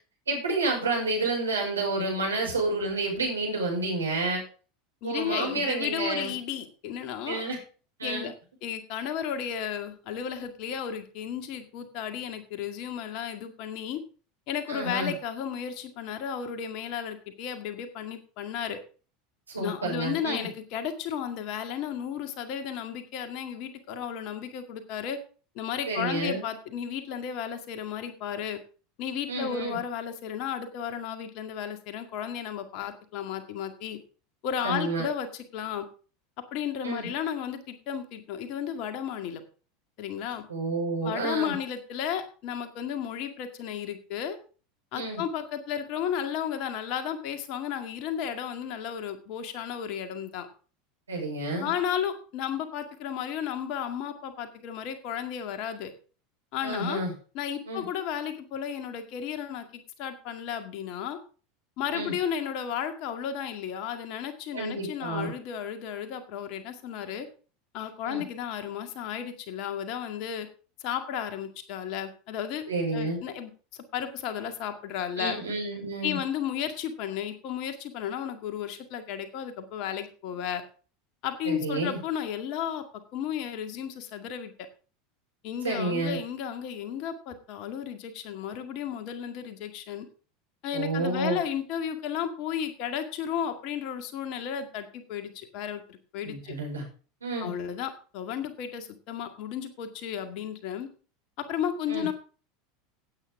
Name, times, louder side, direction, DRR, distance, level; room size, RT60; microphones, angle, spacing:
voice 1, 0.3-4.4 5.0-6.3 7.3-7.6 8.0-8.3 14.7-15.1 19.5-20.5 25.9-26.4 29.3-29.8 34.6-35.0 36.8-37.1 40.5-41.5 44.9-45.2 51.1-51.7 56.6-57.1 57.7-57.8 61.9-62.1 64.5-65.3 68.0-68.2 72.7-73.2 75.2-76.2 81.4-82.0 85.6-86.2 90.7-91.4 96.2-96.8 97.2-97.5 101.9-102.1, right 2 dB, 75° right, 0 dB, 5.8 m, -30 dB
voice 2, 5.0-7.4 8.0-8.3 8.6-14.0 14.5-18.8 19.6-25.2 25.6-28.6 29.0-34.0 34.4-35.9 36.5-39.4 40.0-40.4 41.0-44.4 44.9-50.5 51.6-55.9 56.5-57.0 57.3-59.7 60.0-61.2 61.8-67.3 67.7-70.5 70.8-72.6 72.9-75.4 76.0-80.6 81.2-82.8 83.1-84.5 85.4-90.1 90.6-96.5 97.4-100.9 101.4-102.1, left 8 dB, 45° left, 7 dB, 2.0 m, -33 dB
16.0 x 8.8 x 3.7 m, 0.38 s
figure-of-eight pair, 80°, 0 cm